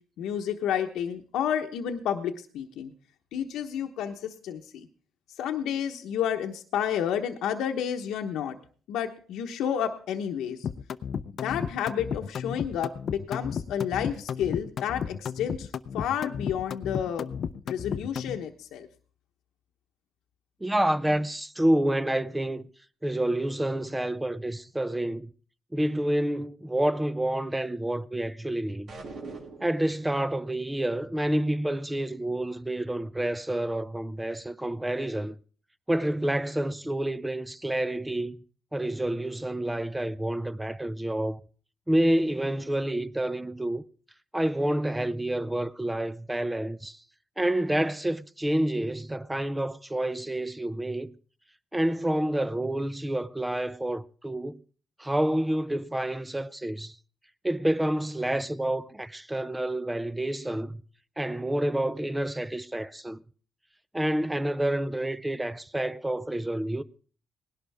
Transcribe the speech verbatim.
Music writing, or even public speaking teaches you consistency. Some days you are inspired, and other days you are not, but you show up anyways. That habit of showing up becomes a life skill that extends far beyond the resolution itself. Yeah, that's true. And I think resolutions help us discussing between what we want and what we actually need. At the start of the year, many people chase goals based on pressure or compas- comparison, but reflection slowly brings clarity. A resolution like I want a better job may eventually turn into I want a healthier work life balance. And that shift changes the kind of choices you make and from the roles you apply for to how you define success. It becomes less about external validation and more about inner satisfaction. And another underrated aspect of resolu-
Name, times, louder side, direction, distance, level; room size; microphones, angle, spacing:
voice 1, 0.2-2.9 3.3-4.9 5.4-8.6 8.9-10.7 11.4-15.7 15.9-17.3 17.7-18.9, left 9 dB, 85° left, 1.1 m, -30 dB
sound 1, 10.6-18.4, left 7 dB, 60° left, 0.7 m, -33 dB
voice 2, 20.6-22.6 23.0-25.3 25.7-28.9 29.6-35.4 35.9-38.4 38.7-41.4 41.9-43.8 44.3-47.0 47.4-51.1 51.7-54.6 55.0-57.0 57.4-60.8 61.2-63.2 63.9-66.8, right 1 dB, 10° right, 0.7 m, -28 dB
sound 2, 28.9-29.9, right 3 dB, 60° right, 3.4 m, -41 dB
19.0 x 11.5 x 3.5 m
cardioid pair, 90°, 0 cm